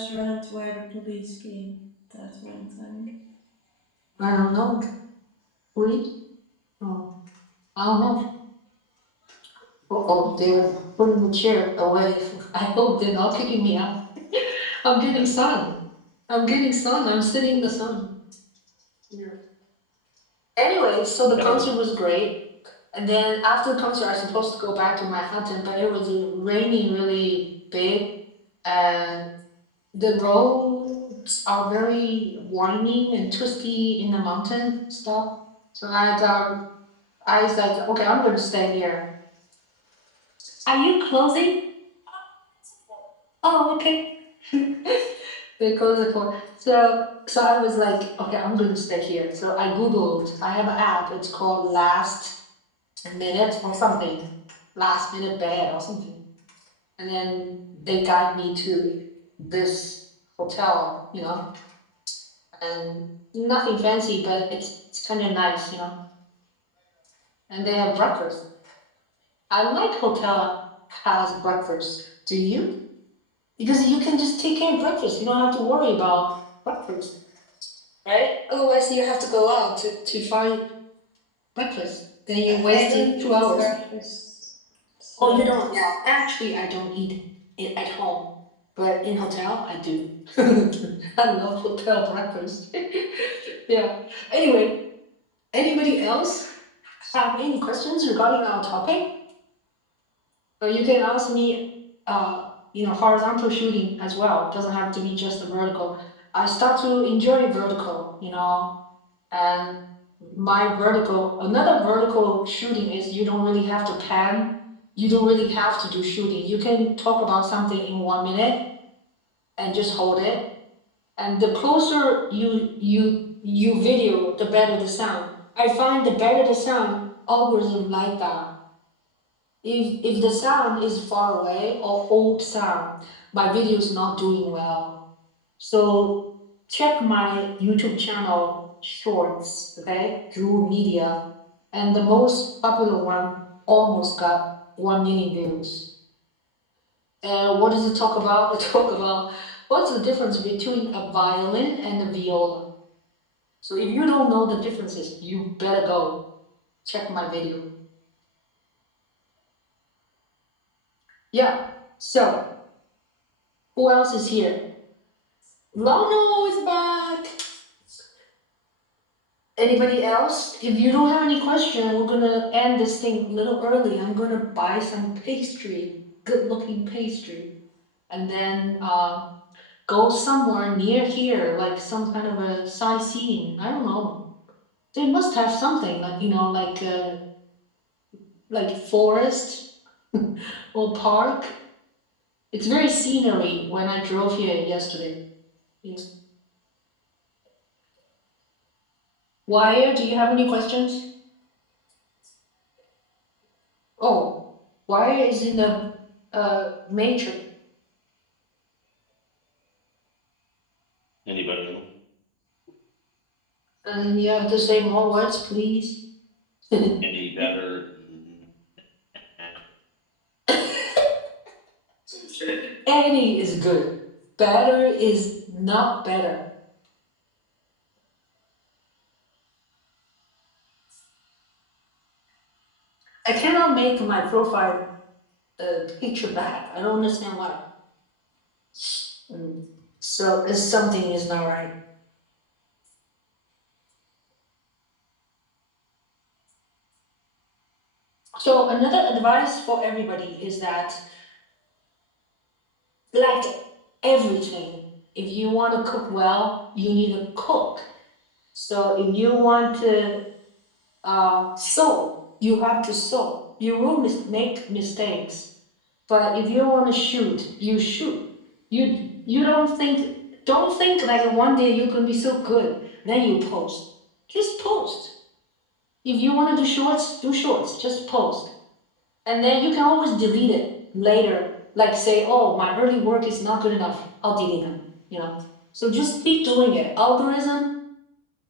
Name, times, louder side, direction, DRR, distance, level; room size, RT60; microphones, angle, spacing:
voice 1, 0.0-1.7 2.2-3.1 10.2-10.4 82.5-84.4 85.0-85.5, left 1 dB, 10° left, -6 dB, 1.1 m, -28 dB
voice 2, 4.2-4.9 5.8-6.0 6.8-7.1 7.8-8.2 9.9-13.9 14.3-15.7 16.3-18.1 19.1-19.3 20.6-22.3 22.9-27.4 27.7-28.0 28.6-29.3 29.9-35.2 35.8-36.5 37.2-39.0 40.6-41.5 42.9-43.0 43.4-43.9 44.4-47.0 47.3-52.3 53.0-54.2 54.8-56.2 57.0-58.9 59.4-60.0 60.5-61.4 62.6-63.0 63.3-64.7 65.0-65.9 67.5-68.3 69.5-70.5 70.9-72.0 72.3-72.6 73.6-76.3 76.9-77.1 78.1-80.6 81.6-82.0 82.3-83.6 85.2-87.1 87.6-88.2 88.8-92.6 92.9-94.7 95.5-96.5 96.8-99.0 100.6-101.6 102.1-102.4 102.7-105.9 106.3-108.6 109.3-109.7 110.2-114.4 115.0-118.5 119.6-120.4 121.2-123.1 123.4-125.3 125.6-127.0 127.3-128.5 129.6-134.9 135.6-136.1 136.7-138.5 138.8-141.2 141.7-143.3 143.7-144.4 144.8-145.8 147.2-152.6 153.7-156.1 156.9-157.7 161.3-161.6 162.0-162.4 163.8-164.6 165.7-167.3 167.9-168.0 169.6-175.9 176.3-177.4 178.1-179.2 179.9-184.1 184.9-187.2 188.5-189.6 190.4-191.5 192.6-195.1 195.8-196.0 199.5-201.0 204.0-204.3 204.9-205.8 206.3-207.3 213.8-215.9 216.7-216.9 217.4-217.5 220.5-221.0 222.1-223.9 224.4-226.4 233.2-234.8 235.6-237.5 238.7-239.5 240.0-241.7 248.3-251.2 253.1-253.5 254.0-254.8 255.2-257.6 258.6-260.2 261.0-262.1 262.4-263.3 263.6-265.4 266.1-268.2 268.7-270.1 270.5-272.7 273.0-273.8 274.3-275.1 276.0-278.4 279.3-280.6 280.9-281.4 281.7-284.8 285.1-285.3 285.7-287.6, left 1 dB, 75° left, -4 dB, 2.4 m, -22 dB
voice 3, 211.3-211.8 217.0-218.4 219.4-219.5, left 2 dB, 50° left, 1 dB, 1.1 m, -29 dB
9.7 x 3.7 x 3.4 m, 0.70 s
omnidirectional pair, 1.6 m